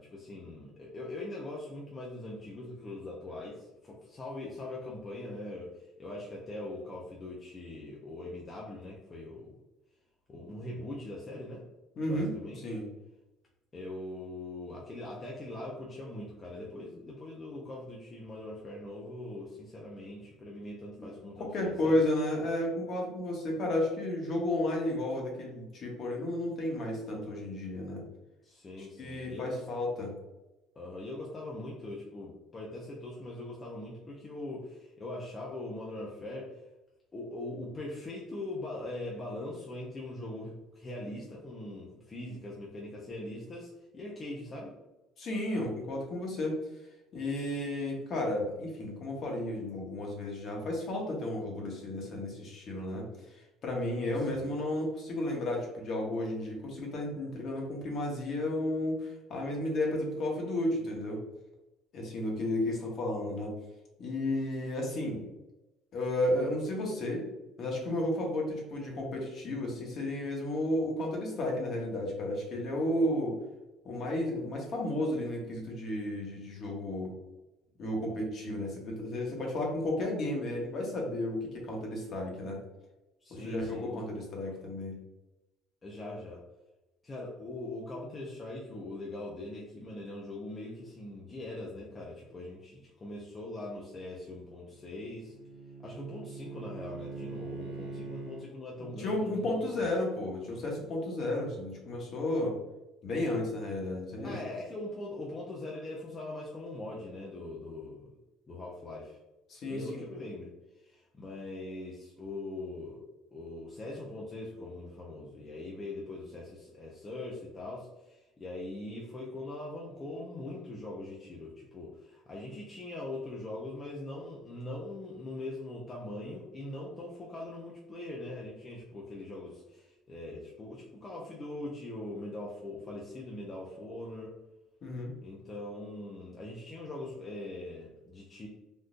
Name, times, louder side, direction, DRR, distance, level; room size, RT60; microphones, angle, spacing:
voice 1, 0.0-9.6 10.3-11.7 12.1-12.8 13.7-22.0 28.4-29.7 30.8-36.6 37.1-44.8 54.2-54.5 83.2-84.5 85.8-86.4 87.0-95.3 95.8-99.9 104.2-108.1 108.5-109.2 109.7-110.5 110.8-113.0 113.3-134.4 135.2-138.5, left 2 dB, 25° left, -4 dB, 0.6 m, -42 dB
voice 2, 12.0-12.3 12.6-12.9 21.0-21.1 21.4-28.0 28.8-30.1 45.2-46.6 47.1-61.2 61.9-63.5 64.0-65.2 65.9-67.2 67.6-73.4 73.8-77.1 77.8-82.6 83.3-85.0 98.8-102.5 103.0-104.4 109.5-110.1 134.8-135.1, left 1 dB, 50° left, -1 dB, 1.1 m, -33 dB
Bowed string instrument, 94.5-98.5, right 3 dB, 70° right, 0.6 m, -43 dB
3.6 x 2.6 x 2.5 m, 1.0 s
cardioid pair, 110°, 0 cm